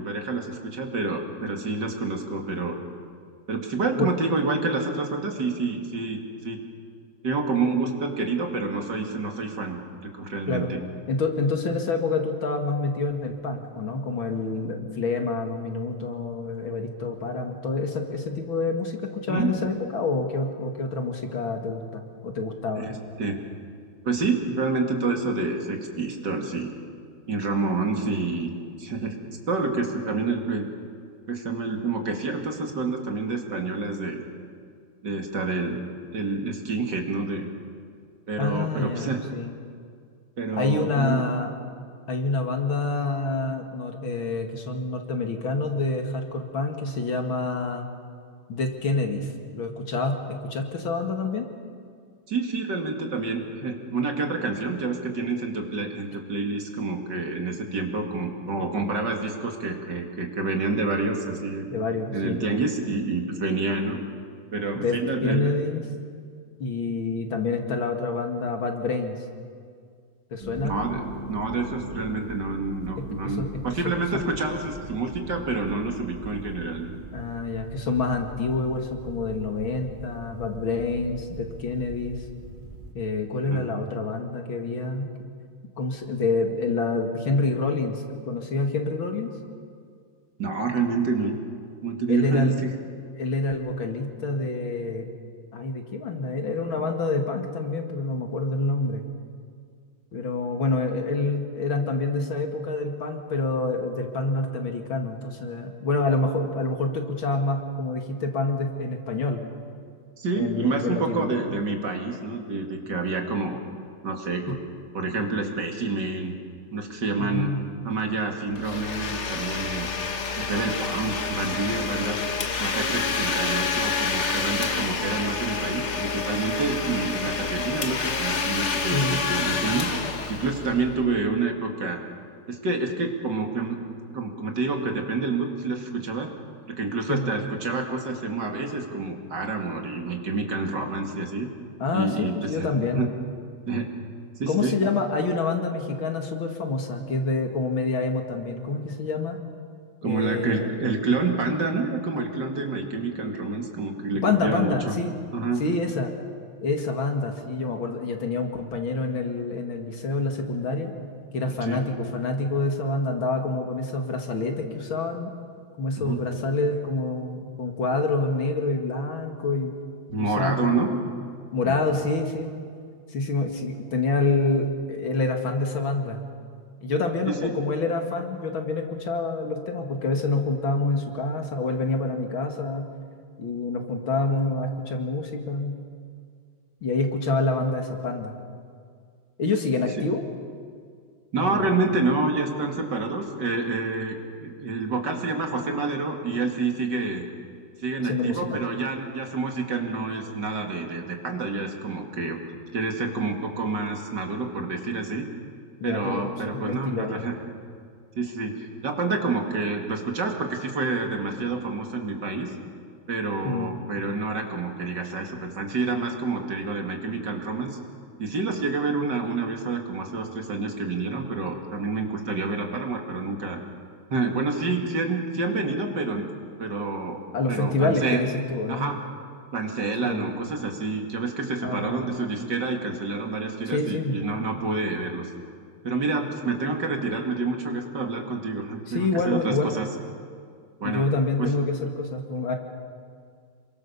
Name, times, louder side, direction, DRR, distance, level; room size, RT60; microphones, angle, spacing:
voice 1, 0.0-2.8 3.5-6.6 7.2-10.8 19.3-19.6 22.7-23.4 24.0-26.8 27.3-28.5 28.8-30.6 31.3-34.2 35.0-35.8 36.1-37.5 38.3-39.2 40.4-41.2 52.3-61.7 62.1-64.0 64.5-65.5 70.6-76.9 83.4-83.6 90.4-91.4 91.8-92.7 110.2-113.6 114.0-114.6 114.9-116.4 116.7-117.5 117.8-119.9 120.4-122.2 122.6-129.9 130.3-132.0 132.5-133.8 134.1-136.3 136.7-141.5 141.9-142.7 142.9-143.1 143.7-143.9 144.4-144.8 150.0-154.9 155.3-155.6 161.5-161.8 166.0-166.2 170.1-170.9 171.6-171.7 177.3-177.6 189.8-189.9 191.3-197.2 197.8-202.4 202.7-205.3 205.8-207.4 208.2-212.5 213.1-217.8 218.2-223.6 224.1-226.2 226.6-227.2 227.5-228.2 228.7-229.0 229.5-235.3 235.8-239.9 240.8-241.0 241.4-241.5, right 3 dB, 55° right, 3 dB, 3.0 m, -28 dB
voice 2, 11.1-22.9 38.4-39.6 40.5-41.5 42.1-47.8 48.5-51.5 61.7-62.4 64.7-65.8 66.6-69.2 70.3-70.8 73.0-73.5 77.1-82.2 82.9-85.1 85.8-89.3 92.1-92.6 93.1-95.1 95.5-99.0 100.1-109.4 110.3-111.5 114.5-114.6 117.2-117.6 128.9-129.2 137.1-137.3 141.8-143.0 144.5-149.4 150.0-150.7 154.2-155.1 155.6-156.3 156.6-160.9 161.3-165.3 165.8-169.8 170.2-170.9 171.5-172.5 173.1-176.2 176.8-182.9 183.4-185.8 186.8-188.3 189.4-190.2 191.4-191.7 198.0-198.6 205.8-207.2 213.4-213.7 227.3-228.9 230.0-230.3 231.6-232.1 233.7-234.2 238.9-239.7 240.8-242.5, left 3 dB, 75° left, 4 dB, 2.8 m, -27 dB
sound 1, 70.4-82.9, right 1 dB, 20° right, 3.4 m, -41 dB
Domestic sounds home sounds, 118.6-131.1, left 4 dB, 40° left, 1.4 m, -28 dB
28.0 x 23.0 x 7.1 m, 2.1 s
omnidirectional pair, 2.2 m